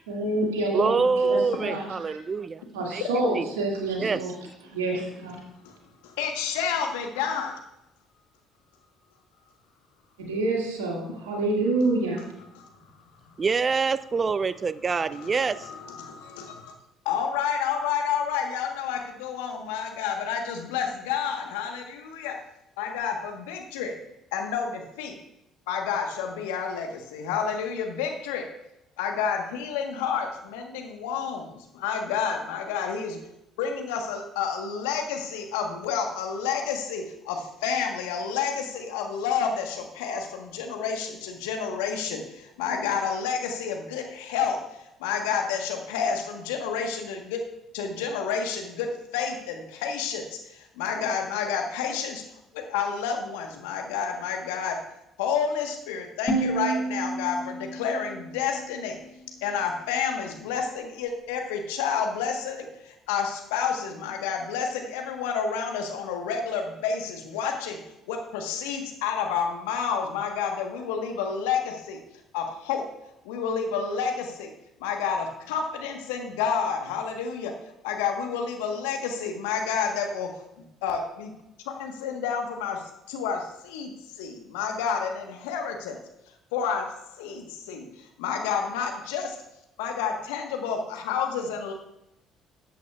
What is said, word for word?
Glory. Hallelujah. Thank you, so Jesus. Says the yes. Lord. Yes, God. It shall be done. It is so. Hallelujah. Yes, glory to God. Yes. All right, all right, all right. Y'all know I could go on, my God, but I just bless God. Hallelujah. My God, for victory and no defeat, my God, shall be our legacy. Hallelujah. Victory. My God, healing hearts, mending wounds. My God, my God, he's bringing us a, a legacy of wealth, a legacy of family, a legacy of love that shall pass from generation to generation. My God, a legacy of good health. My God, that shall pass from generation to, good, to generation, good faith and patience. My God, my God, patience with our loved ones. My God, my God. Holy Spirit, thank you right now, God, for declaring destiny in our families, blessing every child, blessing our spouses, my God, blessing everyone around us on a regular basis, watching what proceeds out of our mouths, my God, that we will leave a legacy of hope. We will leave a legacy, my God, of confidence in God. Hallelujah. My God, we will leave a legacy, my God, that will uh, be transcend down from our to our seed seed, my God, an inheritance for our seed seed, my God, not just, my God, tangible houses and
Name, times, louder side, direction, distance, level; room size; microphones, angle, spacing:
voice 1, 0.1-2.2 2.7-4.3 4.7-5.4 10.2-12.2, right 2 dB, 85° right, 2.0 m, -27 dB
voice 2, 0.7-2.6 2.9-3.0 3.4-3.5 4.0-4.3 13.4-15.7, right 4 dB, 35° right, 0.3 m, -25 dB
voice 3, 6.2-7.6 12.5-12.7 15.1-16.7 17.0-22.4 22.8-23.9 24.3-25.1 25.7-28.4 29.0-33.2 33.6-44.6 45.0-47.4 47.7-48.9 49.1-54.8 55.2-59.0 59.4-67.8 68.1-72.0 72.3-72.8 73.2-74.5 74.8-77.5 77.8-80.3 80.8-81.3 81.6-82.8 83.1-83.9 84.2-86.0 86.5-86.9 87.2-89.4 89.8-91.7, left 6 dB, 80° left, 1.2 m, -30 dB
sound 1, 56.3-59.3, right 2 dB, 40° left, 2.1 m, -31 dB
13.0 x 8.3 x 2.4 m
hypercardioid pair, 55°, 0 cm